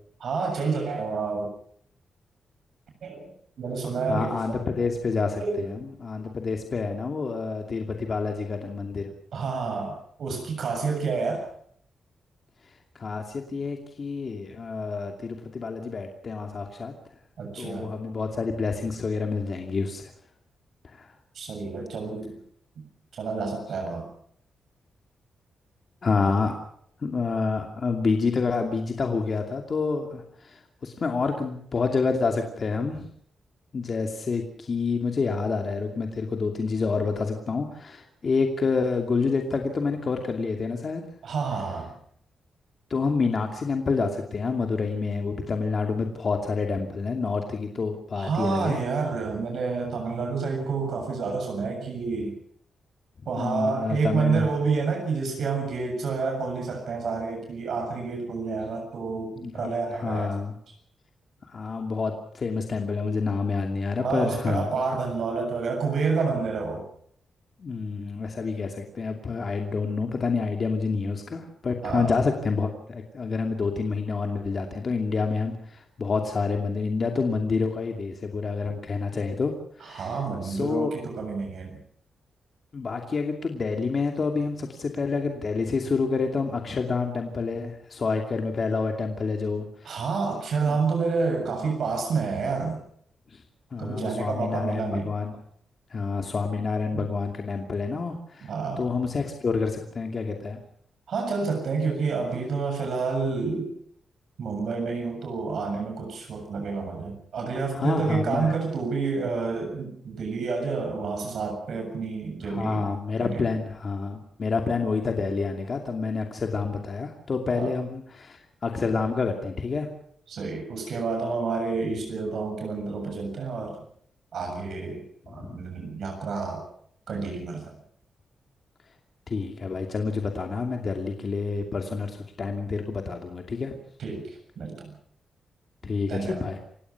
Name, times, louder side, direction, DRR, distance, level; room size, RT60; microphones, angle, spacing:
voice 1, 0.2-1.5 3.0-3.3 3.6-4.6 5.4-5.7 9.3-11.5 17.4-17.9 21.3-22.4 23.2-24.1 41.2-41.9 48.2-52.3 53.3-60.3 64.0-66.9 71.8-72.1 79.8-81.8 89.8-92.8 93.8-95.1 96.9-97.1 98.4-98.9 101.1-103.7 104.4-112.8 113.2-113.5 117.6-117.7 120.3-123.8 124.3-126.6 127.1-127.7 134.0-134.9 136.1-136.4, right 4 dB, 65° right, 2 dB, 7.3 m, -29 dB
voice 2, 4.1-9.1 12.9-16.9 17.6-20.1 20.8-21.1 26.0-26.5 27.0-33.1 33.7-41.0 42.9-48.8 53.3-54.5 59.4-59.7 60.0-60.5 61.5-64.8 67.6-80.2 80.4-80.9 82.7-90.0 90.7-90.8 93.3-93.4 93.7-95.4 95.9-98.5 98.8-100.6 107.7-108.5 112.4-119.9 125.3-125.6 129.3-133.7 135.8-136.6, left 4 dB, 40° left, 3 dB, 2.7 m, -28 dB
29.0 x 16.5 x 6.0 m, 0.65 s
wide cardioid pair, 130°, 0 cm